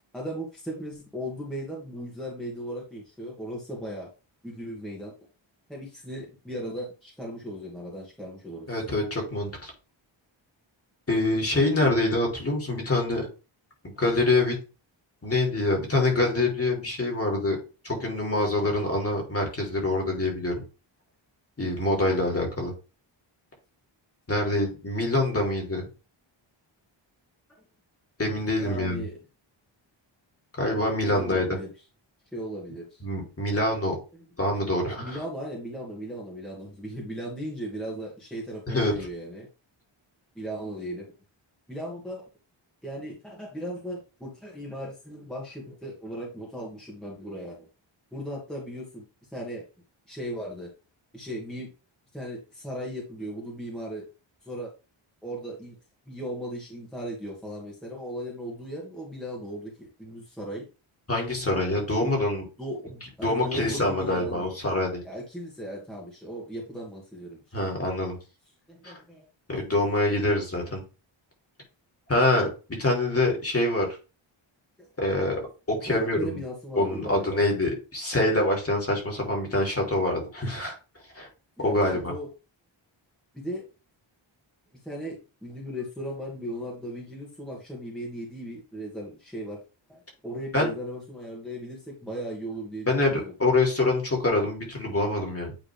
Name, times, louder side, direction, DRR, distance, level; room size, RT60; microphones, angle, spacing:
voice 1, 0.1-4.1 4.4-5.1 5.7-8.7 27.5-27.6 28.6-29.2 31.0-31.7 32.3-33.0 34.1-34.2 35.0-39.5 40.4-41.1 41.7-42.2 42.8-47.7 48.1-49.0 49.3-49.6 50.1-50.7 51.1-51.7 52.1-54.1 54.4-54.7 55.2-55.8 56.1-59.7 60.0-60.7 62.6-64.6 65.0-67.7 68.7-69.2 74.8-74.9 75.9-77.5 81.6-82.3 83.3-83.7 84.8-89.6 89.9-93.3, equal, ahead, -4 dB, 1.8 m, -37 dB
voice 2, 8.7-9.7 11.1-13.3 14.0-14.6 15.2-17.6 17.8-20.5 21.6-22.7 24.3-25.8 28.2-29.0 30.6-31.5 33.0-33.9 34.4-35.2 38.7-38.9 61.1-62.5 63.2-65.0 67.5-68.2 68.8-69.0 69.5-70.8 72.1-72.5 72.8-74.0 75.0-75.4 75.7-76.4 76.7-80.7 81.1-81.3 81.6-82.1 90.5-90.7 92.9-95.5, left 2 dB, 30° left, 0 dB, 2.7 m, -25 dB
9.1 x 3.7 x 3.4 m, 0.32 s
wide cardioid pair, 115°, 49 cm